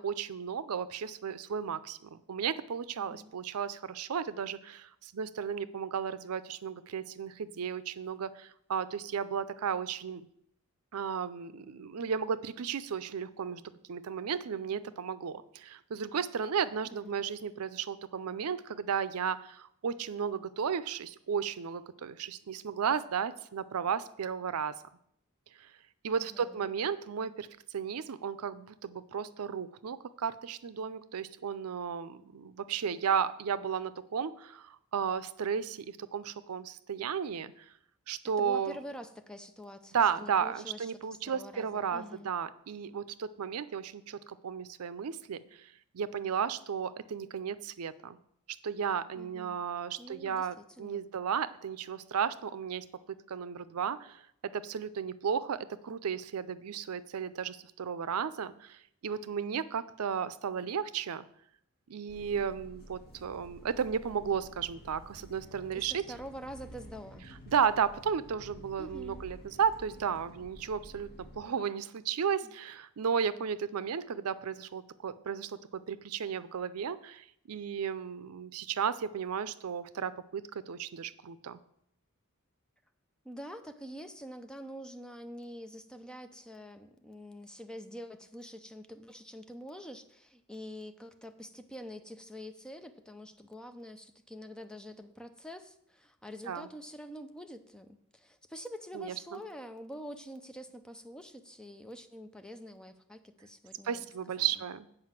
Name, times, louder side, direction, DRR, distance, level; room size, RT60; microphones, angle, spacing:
voice 1, 0.0-10.3 10.9-24.7 25.6-25.7 26.0-37.5 38.1-38.8 39.9-48.2 48.6-52.8 53.3-54.2 54.5-61.2 61.9-66.0 67.5-81.6 96.5-96.7 98.9-99.4 103.8-104.9, right 7 dB, 90° right, 15 dB, 0.5 m, -34 dB
voice 2, 3.0-3.3 16.9-17.2 26.1-26.7 38.4-40.9 41.2-42.3 49.1-49.6 50.0-51.1 65.7-67.3 68.8-69.2 72.4-72.5 83.2-104.1 104.4-104.5, equal, 5° left, 7 dB, 0.5 m, -46 dB
Car door open key engine, 62.1-71.4, equal, 45° left, 1.8 m, -51 dB
7.7 x 5.0 x 7.3 m, 0.73 s
head